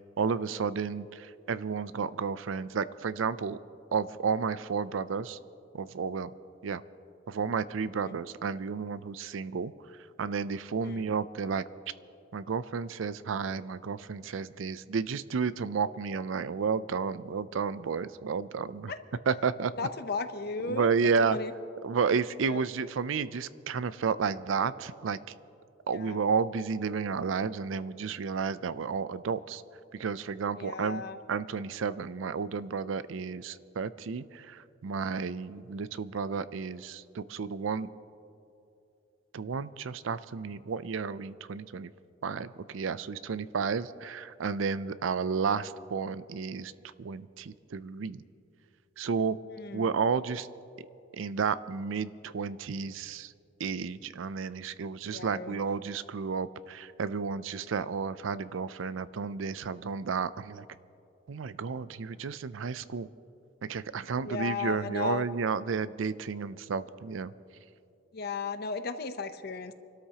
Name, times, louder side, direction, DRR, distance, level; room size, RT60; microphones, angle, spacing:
voice 1, 0.2-3.6 3.9-5.4 5.7-6.3 6.6-6.8 7.3-9.7 10.2-11.6 12.3-18.9 19.3-19.7 20.7-21.4 21.8-25.2 25.9-29.6 29.9-31.0 31.3-37.9 39.3-41.9 42.2-46.7 47.0-48.2 49.0-49.4 49.7-50.5 51.1-53.3 53.6-60.6 61.3-63.1 63.6-67.3, right 5 dB, 75° right, 16 dB, 0.4 m, -32 dB
voice 2, 19.7-20.9 21.2-21.5 22.4-22.6 25.9-26.2 30.5-31.2 49.6-49.9 55.1-55.6 64.2-65.2 68.1-69.7, left 4 dB, 50° left, 10 dB, 0.7 m, -35 dB
28.5 x 13.0 x 2.9 m, 2.6 s
head